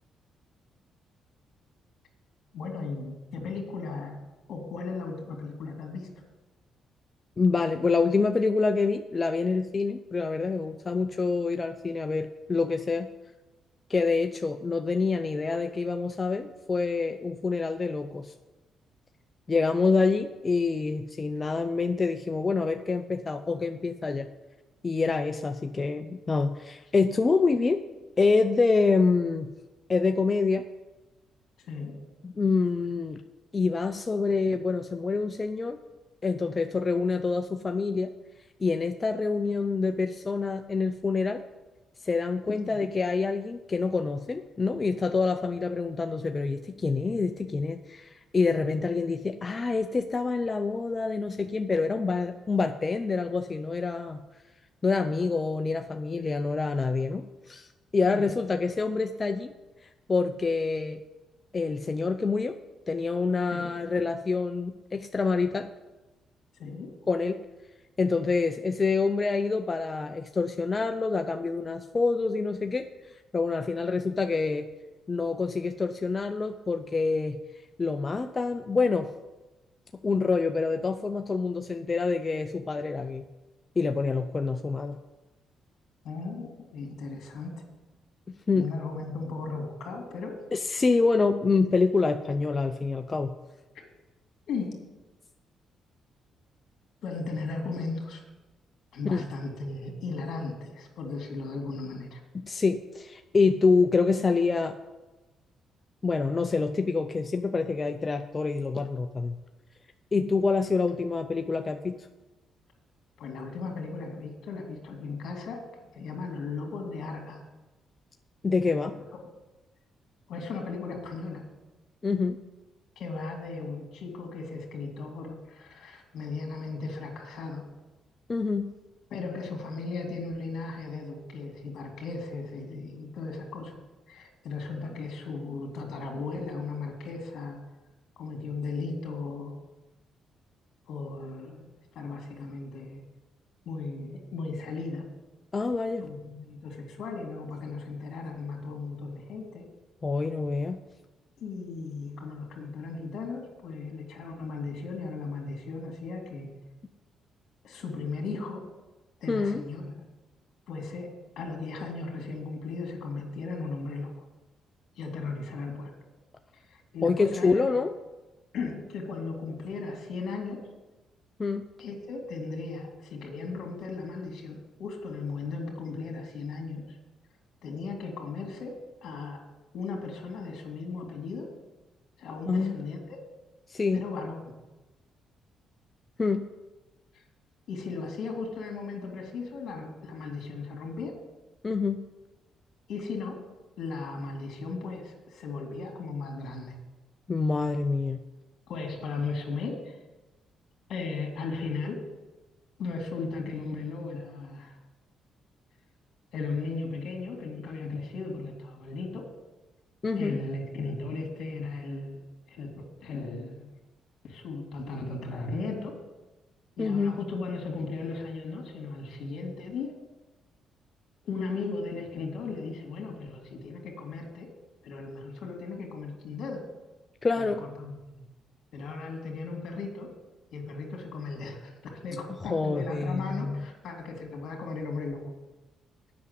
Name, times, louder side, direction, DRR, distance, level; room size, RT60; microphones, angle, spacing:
voice 1, 2.5-4.2 4.5-6.1 31.6-31.9 42.7-42.8 58.1-58.3 63.5-63.7 66.6-66.9 86.0-87.5 88.5-90.3 94.5-94.7 97.0-98.2 98.9-102.2 113.2-115.6 115.9-117.4 120.3-121.4 123.0-127.6 129.1-133.8 134.1-137.6 138.2-139.6 140.9-143.0 143.7-145.0 146.0-149.6 151.4-156.5 157.6-158.6 159.2-160.0 160.7-161.1 161.4-164.1 165.0-165.9 166.5-167.8 168.5-170.6 171.8-177.0 177.6-178.7 179.0-179.4 179.7-181.5 182.2-183.2 183.9-184.5 187.1-187.2 187.7-191.1 192.9-193.3 193.8-196.7 198.7-200.0 200.9-202.0 202.8-204.8 206.3-209.2 210.2-212.7 213.0-213.7 214.2-215.9 216.8-219.9 221.2-224.5 224.8-226.6 227.3-228.2 228.7-230.1 230.5-235.3, left 4 dB, 70° left, 2 dB, 2.4 m, -36 dB
voice 2, 7.4-13.1 13.9-18.3 19.5-24.3 24.8-27.8 28.2-29.5 29.9-30.6 32.2-33.2 33.5-35.8 36.2-38.1 38.6-41.4 42.0-54.2 54.8-57.7 57.9-59.5 60.1-61.0 61.5-62.6 62.9-65.7 67.1-67.4 68.0-72.9 73.3-74.7 75.1-77.4 77.8-79.1 80.0-83.2 83.8-85.0 88.5-88.6 90.5-93.3 99.0-99.2 102.3-104.8 106.0-109.4 110.1-111.9 118.4-118.9 122.0-122.4 128.3-128.7 145.5-146.0 150.0-150.8 159.3-159.6 167.0-167.9 171.4-171.7 182.5-182.8 183.7-184.0 186.2-186.5 191.6-192.0 197.3-198.2 210.0-210.4 216.8-217.1 227.2-227.6 232.5-233.6, left 4 dB, 30° left, 7 dB, 0.5 m, -26 dB
8.5 x 6.1 x 8.0 m, 1.1 s
cardioid pair, 90°, 0 cm